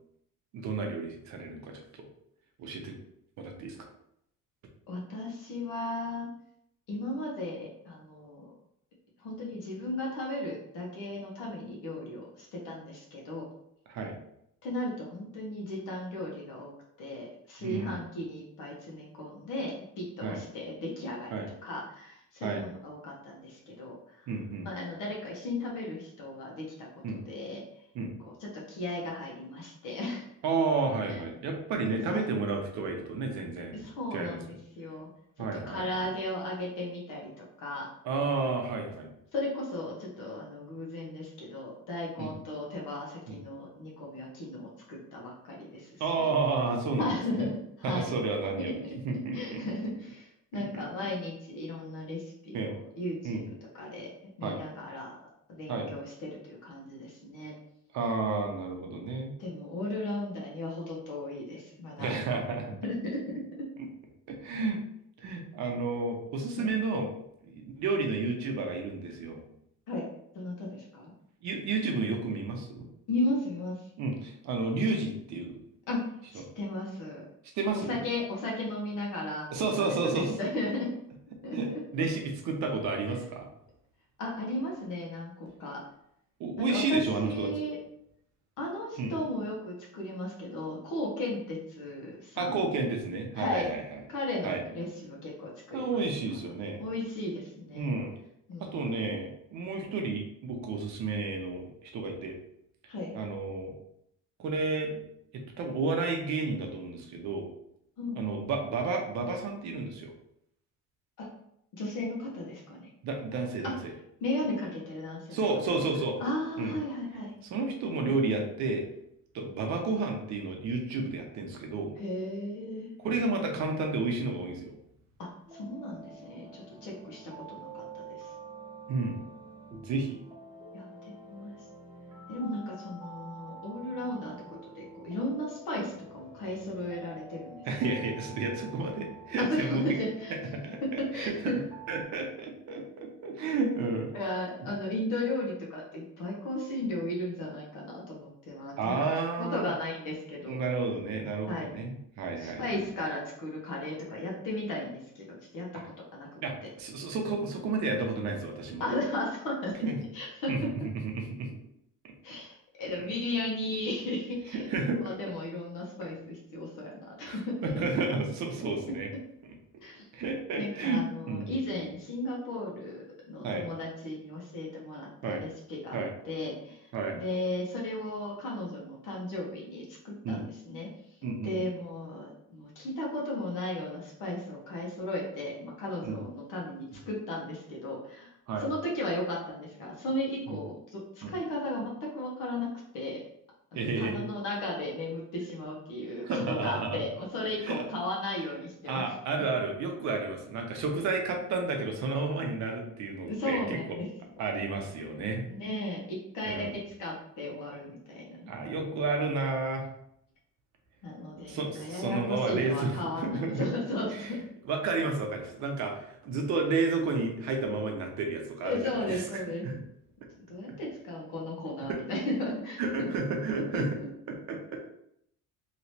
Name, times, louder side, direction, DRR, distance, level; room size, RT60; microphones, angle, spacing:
voice 1, 0.5-2.1 2.6-3.0 3.4-3.8 13.9-14.2 17.6-18.0 20.2-20.4 21.3-21.5 22.4-22.6 24.3-24.7 27.0-27.2 27.9-28.1 30.4-33.8 34.1-34.4 35.4-36.0 38.0-39.1 42.2-42.3 43.3-43.4 46.0-47.5 47.8-48.8 49.0-49.6 50.5-50.9 52.5-52.7 53.2-53.5 54.4-54.6 55.7-55.9 57.9-59.3 62.0-62.8 64.3-64.8 65.2-67.1 67.5-69.4 71.4-72.9 74.0-75.6 77.6-77.9 79.5-80.4 81.5-83.5 86.4-87.5 89.0-89.2 92.4-94.0 94.4-94.6 95.7-96.8 97.7-98.1 98.6-102.4 103.1-103.7 104.4-105.0 105.6-107.5 108.2-110.1 113.0-113.8 115.3-116.2 116.6-116.7 117.5-118.8 119.3-121.9 123.0-124.8 128.9-129.2 129.7-130.2 137.7-139.8 140.3-141.6 141.9-144.1 148.8-149.7 150.5-152.7 156.4-158.8 159.8-160.0 160.5-161.5 162.0-162.1 164.5-165.0 167.3-169.1 170.1-171.8 173.4-173.6 175.2-175.4 175.9-176.1 176.9-177.2 180.2-180.4 181.2-181.6 186.0-186.2 188.5-188.7 190.5-190.6 191.2-191.3 193.7-194.2 196.2-197.0 197.6-197.8 198.9-203.8 204.4-205.4 206.5-206.7 208.5-209.9 211.5-213.7 214.2-214.3 214.7-219.8 221.9-222.0 222.8-223.9 224.3-224.8, right 3 dB, 60° right, 3 dB, 0.7 m, -31 dB
voice 2, 4.9-6.3 6.9-8.5 9.2-13.4 14.6-16.7 17.0-24.0 24.6-27.6 28.5-30.3 31.1-31.2 31.8-32.2 33.7-35.1 35.4-37.9 39.3-46.3 47.0-48.1 49.3-53.4 53.7-54.1 54.4-55.2 55.5-57.5 59.4-62.1 62.8-63.4 66.6-66.7 69.9-70.1 70.3-71.1 73.1-73.8 75.9-76.0 76.3-77.3 77.7-80.9 81.4-81.8 83.1-83.3 84.2-85.8 86.6-87.8 88.6-92.6 93.3-93.7 94.1-96.0 96.8-97.9 98.5-99.0 102.9-103.2 108.0-108.2 111.2-111.3 111.7-112.9 113.6-113.7 114.2-115.4 116.2-117.3 122.0-122.9 125.2-128.3 130.7-131.6 132.3-134.3 134.7-137.6 139.4-140.4 140.8-141.6 144.1-150.6 151.5-151.7 152.4-155.7 156.1-156.7 158.8-159.7 160.1-160.5 162.2-164.6 165.0-167.5 169.8-170.1 170.6-176.0 176.2-176.9 177.1-180.4 180.6-180.9 181.4-188.3 188.6-192.7 192.9-193.2 193.7-199.0 203.3-204.1 205.4-208.9 211.0-214.4 218.6-219.7 220.5-223.1 223.7-223.8, left 1 dB, 75° left, -2 dB, 1.1 m, -35 dB
sound 1, 125.5-142.0, right 3 dB, 15° right, 0.6 m, -48 dB
3.2 x 2.9 x 2.8 m, 0.74 s
cardioid pair, 175°, 32 cm